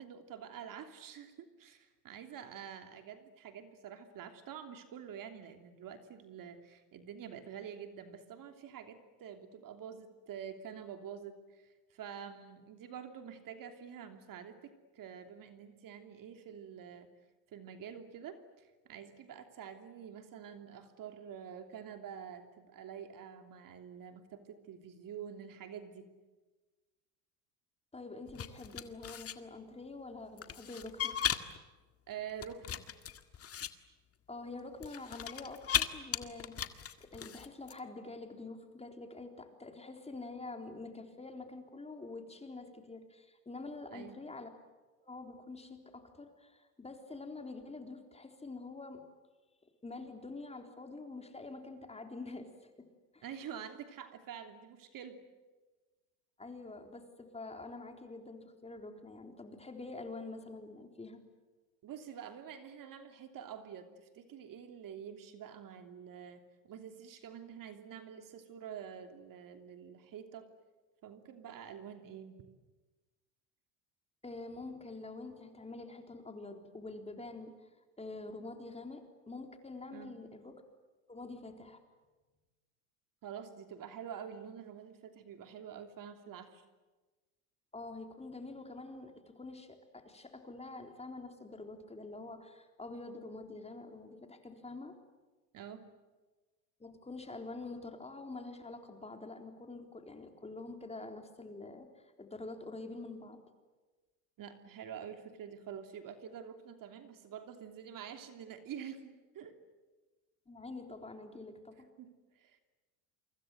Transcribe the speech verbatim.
نقطة بقى العفش. عايزة أ- أجدد حاجات بصراحة في العفش، طبعا مش كله يعني لأن دلوقتي ال- الدنيا بقت غالية جدا، بس طبعا في حاجات بتبقى باظت، كنبة باظت، فدي برضو محتاجة فيها مساعدتك، بما ان انت يعني ايه في ال- في المجال وكده. عايزكي بقى تساعديني مثلا اختار كنبة تبقى لايقة مع ال- مكتبة التلفزيون، الحاجات دي. طيب انتي بتحبي اللي هو مثلا انتريه ولا بتحبي الركنة؟ آه، ركنة. اه، هي ركنة عملية اكتر، وبحيث لو حد جالك ضيوف جاتلك اي بتاع ت- تحسي ان هي مكفية المكان كله وتشيل ناس كتير. انما ايوه. الانتريه على هو بيكون شيك اكتر، بس لما بيجيلك ضيوف تحسي ان هو مالي الدنيا على الفاضي ومش لاقية مكان تقعدي الناس. ايوه عندك حق فعلا، دي مشكلة. ايوه، بس فانا معاكي جدا في اختيار الركنة يعني. طب بتحبي ايه الوان مثلا فيها؟ بصي بقى، بما ان احنا نعمل حيطة ابيض، تفتكري ايه اللي يمشي بقى مع ال وما تنسيش كمان ان احنا عايزين نعمل لسه صورة ل- للحيطة، فممكن بقى الوان ايه؟ آه، ممكن لو انت هتعملي الحيطان ابيض والبيبان آه، رمادي غامق، ممكن اه نعمل الركن رمادي فاتح. خلاص، دي تبقى حلوة قوي، اللون الرمادي الفاتح بيبقى حلو قوي فعلا في العفش. اه، هيكون جميل، وكمان تكون الشقة, الشقة كلها فاهمة نفس الدرجات كده، اللي هو ابيض رمادي غامق رمادي فاتح كده، فاهمة؟ اه ما تكونش الوان مطرقعة وملهاش علاقة ببعض، لا نكون كل يعني كلهم كده نفس ال- الدرجات قريبين من بعض. لا، حلوة قوي الفكرة دي، خلاص يبقى كده الركنة تمام، بس برضه هتنزلي معايا عشان ننقيها. من عيني طبعا، اجيلك طبعا.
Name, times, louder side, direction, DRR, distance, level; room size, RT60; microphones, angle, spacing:
voice 1, 0.0-17.1 17.5-26.0 32.1-32.8 43.9-44.2 53.2-55.2 61.8-70.5 71.0-72.4 79.9-80.2 83.2-86.6 95.5-95.8 104.4-109.6 112.0-112.6, right 8 dB, 45° right, 7 dB, 3.1 m, -47 dB
voice 2, 27.9-31.2 34.3-44.5 45.0-49.0 49.8-52.9 53.1-53.2 56.4-61.2 74.2-77.5 78.0-80.6 81.1-81.8 87.7-95.0 96.8-103.4 110.5-111.9, left 3 dB, 15° left, 5 dB, 3.8 m, -46 dB
Cassette Tape Handling, 28.3-29.3 30.4-31.6 32.3-33.7 34.8-35.9 36.1-37.8, left 9 dB, 30° left, 1.9 m, -36 dB
29.0 x 25.0 x 8.0 m, 1.2 s
supercardioid pair, 105°, 48 cm